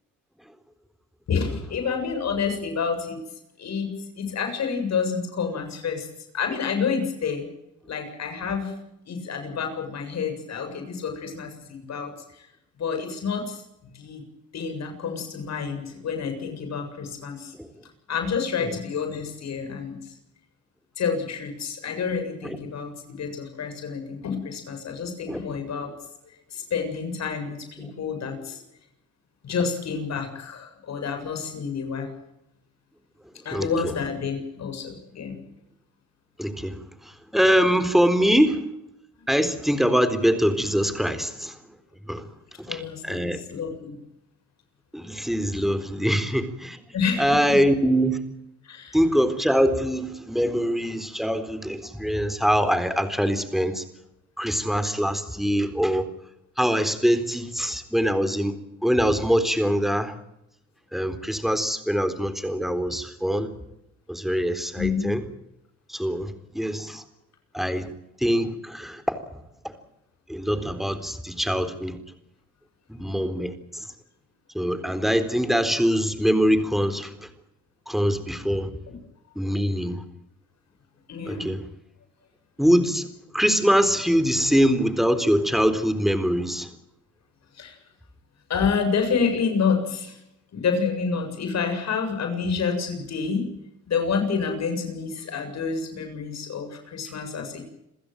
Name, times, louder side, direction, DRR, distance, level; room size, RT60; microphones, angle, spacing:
voice 1, 1.3-3.2 3.6-6.1 6.3-7.5 7.9-8.7 9.1-12.5 12.8-14.3 14.5-17.5 18.1-20.0 21.0-25.9 26.5-28.6 29.4-32.1 33.4-35.4 42.7-44.0 46.1-46.2 46.9-47.6 48.6-49.0 64.8-65.2 75.4-75.5 78.9-79.0 81.1-81.5 87.5-87.8 88.5-90.2 90.5-93.5 93.9-97.6, left 5 dB, 60° left, 5 dB, 7.4 m, -28 dB
voice 2, 33.5-33.9 36.4-38.7 39.3-41.6 42.1-42.2 42.6-43.4 44.9-46.8 47.2-48.2 48.9-53.8 54.4-56.1 56.6-60.1 60.9-63.5 64.1-65.2 65.9-67.0 67.5-67.9 68.2-69.2 69.6-69.7 70.3-72.0 72.9-73.9 74.5-77.3 77.9-78.7 79.4-80.0 81.3-81.6 82.6-83.1 83.3-86.7, equal, ahead, 10 dB, 3.9 m, -23 dB
28.0 x 16.0 x 9.2 m, 0.82 s
cardioid pair, 90°, 30 cm